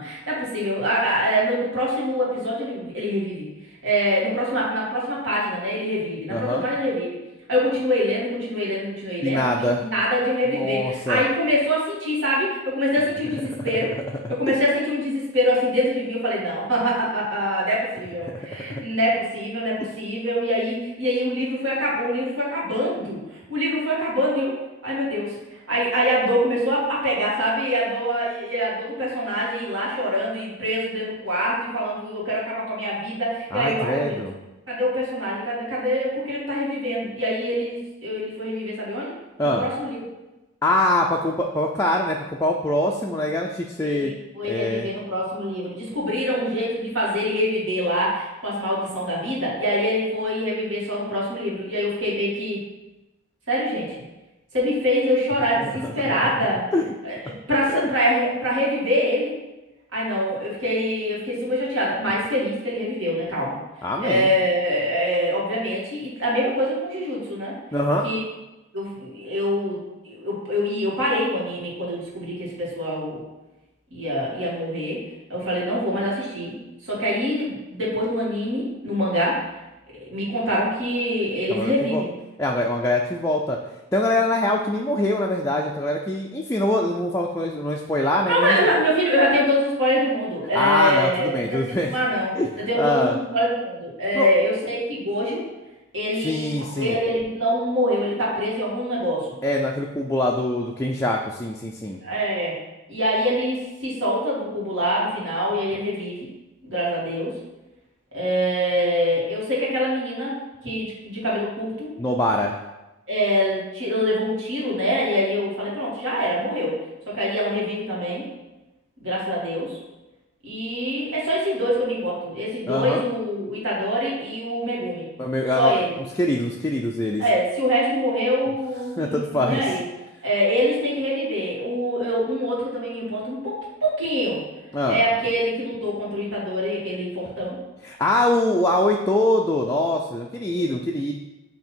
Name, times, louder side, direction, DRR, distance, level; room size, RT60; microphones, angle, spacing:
voice 1, 0.0-3.5 3.8-7.2 7.5-13.9 14.3-24.6 24.8-34.2 34.7-39.1 39.6-40.0 43.8-52.6 53.5-54.0 54.5-56.6 57.0-59.3 59.9-63.6 64.0-67.5 68.0-68.2 68.7-73.2 73.9-75.0 75.3-79.5 79.9-82.1 88.2-92.3 92.7-95.4 95.9-99.4 102.0-102.6 102.9-106.3 106.6-107.4 108.1-110.3 110.6-111.9 113.1-116.7 117.1-118.2 119.0-119.8 120.4-125.1 125.5-125.9 127.2-129.8 130.2-134.4 134.9-137.6 140.5-140.7, equal, 70° right, -6 dB, 2.1 m, -24 dB
voice 2, 6.3-6.7 9.2-9.8 10.5-11.2 14.2-14.5 18.2-18.4 18.7-18.8 33.5-34.4 39.4-39.6 40.6-44.1 44.5-44.9 55.6-55.7 56.7-56.8 57.7-57.8 63.8-64.3 67.7-68.1 81.5-82.0 82.4-83.6 83.9-88.6 90.5-91.9 92.3-93.2 94.1-94.3 96.2-97.0 99.4-102.0 112.0-112.6 122.7-123.0 125.2-125.7 126.2-127.2 128.9-129.6 134.7-135.0 137.8-141.1, left 1 dB, 15° left, -1 dB, 0.3 m, -23 dB
7.9 x 2.9 x 4.4 m, 1.0 s
head